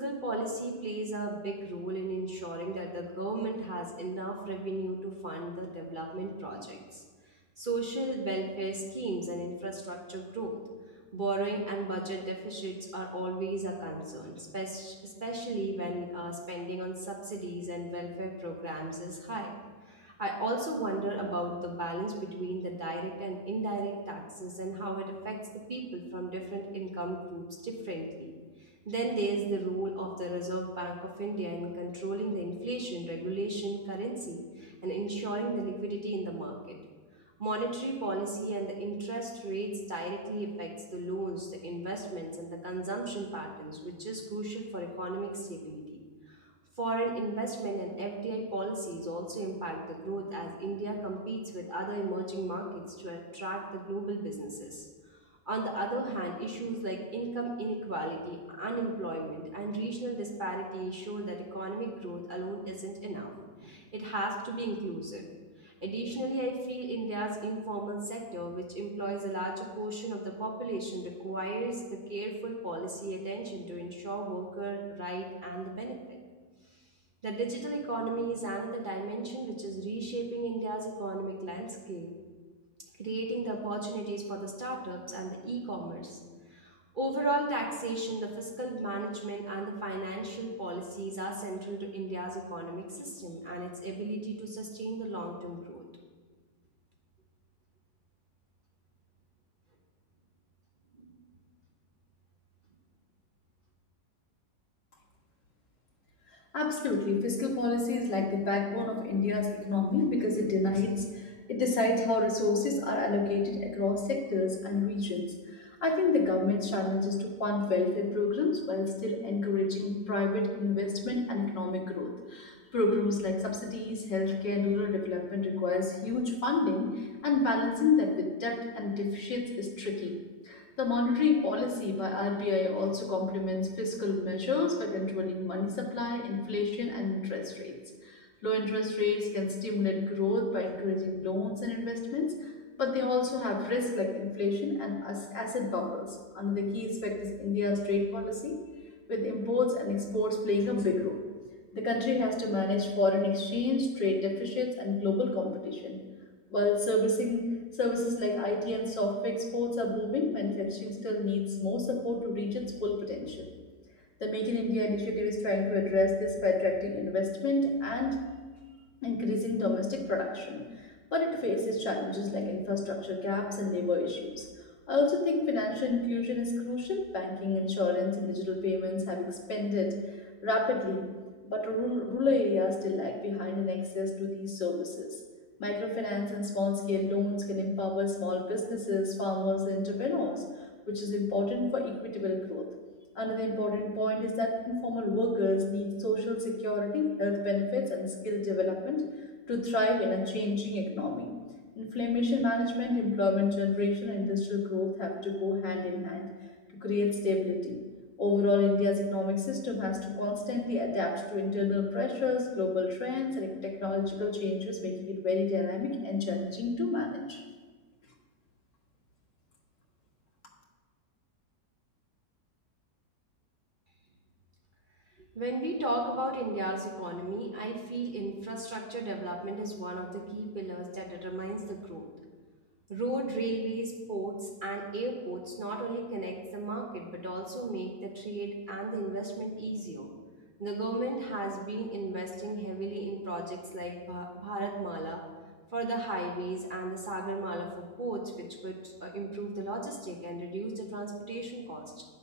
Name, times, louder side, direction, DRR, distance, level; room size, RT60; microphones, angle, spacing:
voice 1, 0.0-7.0 7.6-10.5 11.1-19.5 19.9-25.4 25.7-28.3 28.6-36.7 37.4-46.0 46.3-46.5 46.8-54.9 55.5-63.3 63.6-65.2 65.6-71.8 72.1-76.2 77.2-82.1 83.0-86.2 86.5-95.8 101.0-101.1 225.3-232.1 232.9-240.1 240.6-245.2 245.7-252.0, right 2 dB, 35° right, 0 dB, 1.0 m, -35 dB
voice 2, 106.5-130.2 130.4-137.8 138.0-142.5 142.8-148.6 149.1-151.2 151.7-156.0 156.5-157.4 157.8-163.5 164.2-168.2 169.0-174.4 174.9-179.9 180.4-181.0 181.4-185.1 185.6-190.4 190.9-192.7 193.2-199.1 199.5-201.3 201.8-206.3 206.8-207.8 208.2-217.4, left 3 dB, 90° left, 0 dB, 2.2 m, -30 dB
10.0 x 7.1 x 5.6 m, 1.4 s
omnidirectional pair, 1.8 m